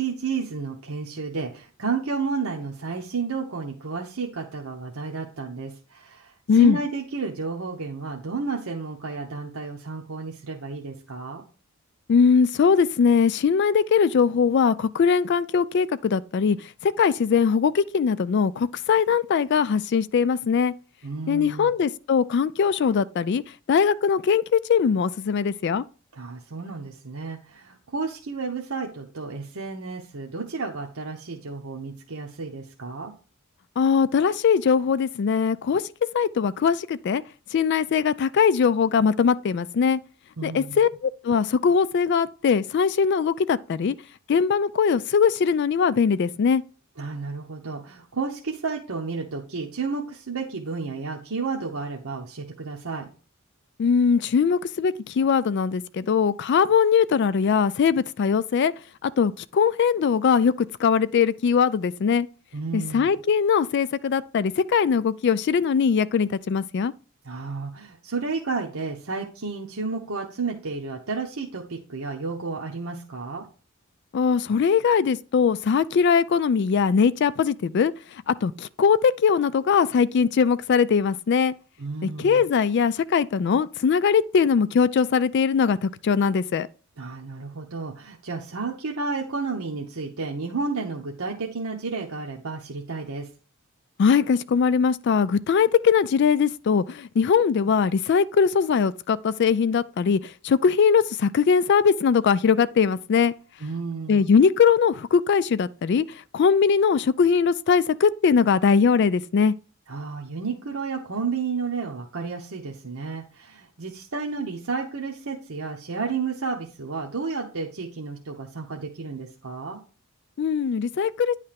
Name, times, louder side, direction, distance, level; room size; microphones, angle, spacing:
voice 1, 0.0-11.4 21.0-21.7 26.1-33.1 40.4-40.8 47.0-53.1 62.5-63.1 67.2-73.5 81.8-82.5 87.0-93.3 103.6-104.3 109.9-119.8, right 4 dB, 70° right, 0.9 m, -31 dB
voice 2, 12.1-20.7 21.3-23.4 23.7-25.8 33.8-35.8 36.1-37.2 37.5-40.0 40.4-44.0 44.3-46.6 53.8-58.7 59.0-62.3 62.7-66.9 74.1-81.5 82.0-86.7 94.0-103.3 104.1-109.5 120.4-121.4, left 6 dB, 50° left, 0.3 m, -21 dB
9.6 x 3.3 x 5.8 m
head